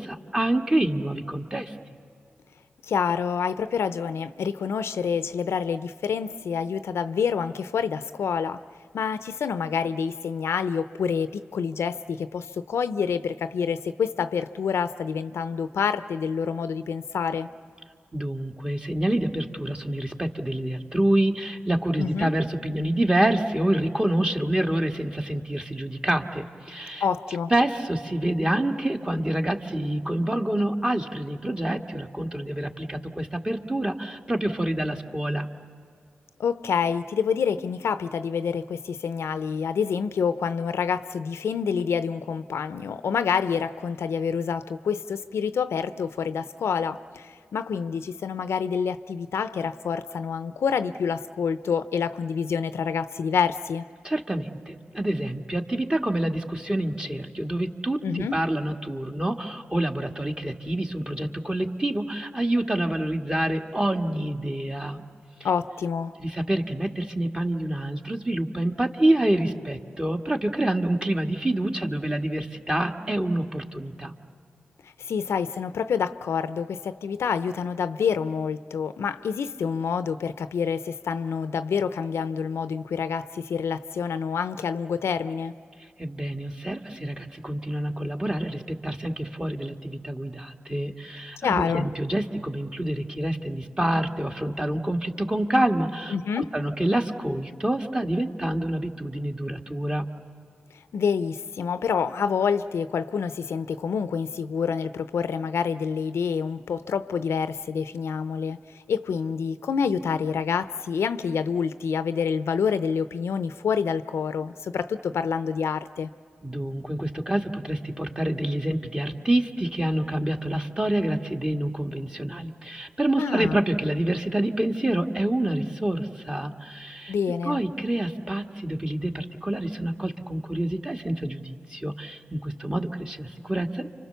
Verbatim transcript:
anche in nuovi contesti. Chiaro, hai proprio ragione. Riconoscere e celebrare le differenze aiuta davvero anche fuori da scuola. Ma ci sono magari dei segnali oppure piccoli gesti che posso cogliere per capire se questa apertura sta diventando parte del loro modo di pensare? Dunque, i segnali di apertura sono il rispetto delle idee altrui, la curiosità Mhm. verso opinioni diverse o il riconoscere un errore senza sentirsi giudicate. Ottimo. Spesso si vede anche quando i ragazzi coinvolgono altri nei progetti o raccontano di aver applicato questa apertura proprio fuori dalla scuola. Ok, ti devo dire che mi capita di vedere questi segnali, ad esempio quando un ragazzo difende l'idea di un compagno o magari racconta di aver usato questo spirito aperto fuori da scuola. Ma quindi ci sono magari delle attività che rafforzano ancora di più l'ascolto e la condivisione tra ragazzi diversi? Certamente, ad esempio, attività come la discussione in cerchio, dove tutti Mhm. parlano a turno, o laboratori creativi su un progetto collettivo, aiutano a valorizzare ogni idea. Ottimo. Devi sapere che mettersi nei panni di un altro sviluppa empatia e rispetto, proprio creando un clima di fiducia dove la diversità è un'opportunità. Sì, sai, sono proprio d'accordo, queste attività aiutano davvero molto, ma esiste un modo per capire se stanno davvero cambiando il modo in cui i ragazzi si relazionano anche a lungo termine? Ebbene, osserva se i ragazzi continuano a collaborare e a rispettarsi anche fuori dalle attività guidate. Ad Chiaro. esempio, gesti come includere chi resta in disparte o affrontare un conflitto con calma Mhm. mostrano che l'ascolto sta diventando un'abitudine duratura. Verissimo, però a volte qualcuno si sente comunque insicuro nel proporre magari delle idee un po' troppo diverse, definiamole, e quindi come aiutare i ragazzi e anche gli adulti a vedere il valore delle opinioni fuori dal coro, soprattutto parlando di arte? Dunque, in questo caso potresti portare degli esempi di artisti che hanno cambiato la storia grazie a idee non convenzionali, per mostrare Ah, proprio che la diversità di pensiero è una risorsa. E bene. poi crea spazi dove le idee particolari sono accolte con curiosità e senza giudizio. In questo modo cresce la sicurezza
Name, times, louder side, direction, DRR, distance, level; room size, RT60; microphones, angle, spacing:
voice 1, 0.0-1.7 18.1-27.0 27.5-35.5 54.0-65.0 66.2-74.1 86.0-100.0 116.4-127.1 127.5-133.9, right 1 dB, 20° right, 3 dB, 1.9 m, -27 dB
voice 2, 2.8-8.6 8.9-17.5 22.0-22.3 27.0-27.5 36.4-53.9 58.0-58.4 65.4-66.1 74.8-85.5 91.4-91.9 96.1-96.5 100.9-108.6 108.9-116.1 123.2-123.6 127.1-127.6, left 6 dB, 85° left, 12 dB, 0.6 m, -27 dB
29.5 x 25.5 x 7.0 m, 2.3 s
cardioid pair, 45°, 4 cm